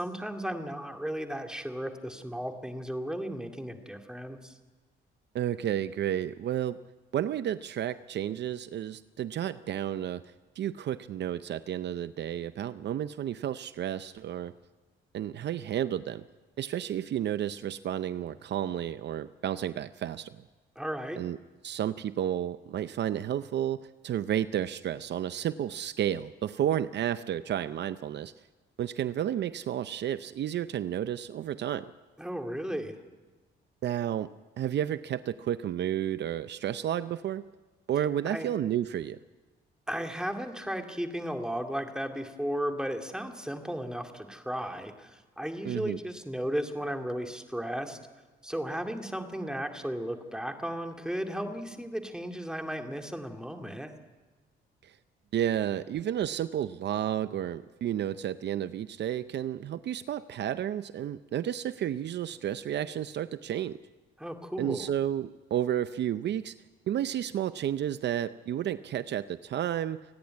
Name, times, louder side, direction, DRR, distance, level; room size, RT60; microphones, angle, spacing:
voice 1, 0.0-4.6 20.8-21.2 32.2-33.0 38.2-38.5 39.9-48.0 48.4-53.9 64.2-64.9, equal, 5° right, 4 dB, 2.3 m, -35 dB
voice 2, 5.3-6.8 7.1-14.5 15.1-16.2 16.6-20.4 21.2-21.4 21.6-28.3 28.8-31.9 33.8-37.4 37.9-39.2 45.6-46.0 54.8-55.0 55.3-63.8 64.6-66.5 66.9-70.0, right 10 dB, 60° right, 14 dB, 0.6 m, -31 dB
29.5 x 10.5 x 9.5 m, 1.3 s
cardioid pair, 90°, 20 cm